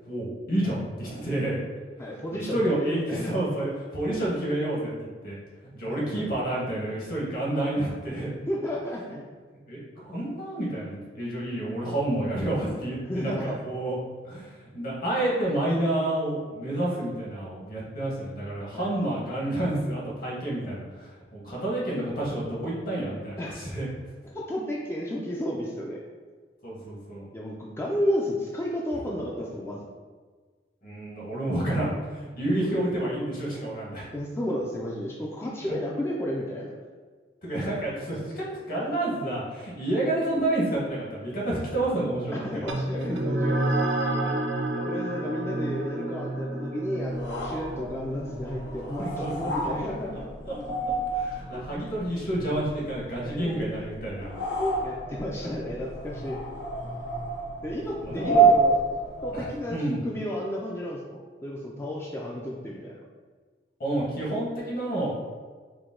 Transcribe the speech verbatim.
おいいじゃんって言って、はい、ポジションを言って、そうそう、ポジション決めようぜって言って、じゃあ俺キーパーなみたいな、一人ガンダーになって、え、ガンダーみたいな、え、じゃあいいよ、俺ハンマーやるよって言って、なんかこう、だあえてマイナーを目指すみたいなのをやってましたね。だからハンマー、ガンダンス、あと体験みたいな、もう片手剣の多少どこ行ったんやみたいな感じで。片手剣初期装備っすよね。そうそうそう。いや、僕、ガンダンス使い方わかんなかったっすもん、まず。うん、俺もわからん。流域を打てばいいんでしょしかわかんない。そうなんですよ、マジで。僕、勝ち目なくね、これみたいな。とか、なんか、しかもガンダンスさ、嫌がらせのために使ってなかったら、味方吹き飛ばすのが面白いってましたよね。これなんかみんなでやるかってやった時に、あの、シュートガンダンスに入って、お前、そうそうみたいな。ハギと一緒に邪魔してからガチゲームになるみたいな。やってましたね、懐かしい。で、今って今の的な組みはあんな感じなんですか？それこそ倒して剥ぎ取ってみたいな。うん、基本的なの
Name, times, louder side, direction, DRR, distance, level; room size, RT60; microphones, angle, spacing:
voice 1, 0.0-1.6 2.3-4.9 5.2-5.4 5.7-8.3 9.7-14.0 14.2-23.9 26.6-27.3 30.8-34.1 35.6-35.7 37.4-42.7 43.1-43.2 44.0-44.3 44.7-44.8 49.2-49.3 51.1-54.4 55.4-55.5 58.1-58.4 59.3-60.0 63.8-65.2, right 1 dB, 55° left, -5 dB, 1.3 m, -29 dB
voice 2, 2.0-3.4 5.9-6.4 8.5-9.2 13.0-13.6 18.7-19.2 23.4-23.6 24.3-26.0 27.3-29.9 32.6-32.8 34.1-36.7 42.3-43.7 44.8-50.2 50.6-50.7 51.5-51.6 53.2-53.7 54.6-56.4 57.6-58.8 59.2-63.0, left 1 dB, 15° left, -4 dB, 0.3 m, -32 dB
sound 1, 42.7-51.5, right 1 dB, 80° right, 0.6 m, -31 dB
sound 2, 47.1-59.6, right 3 dB, 80° left, 0.6 m, -29 dB
4.8 x 2.2 x 3.7 m, 1.5 s
head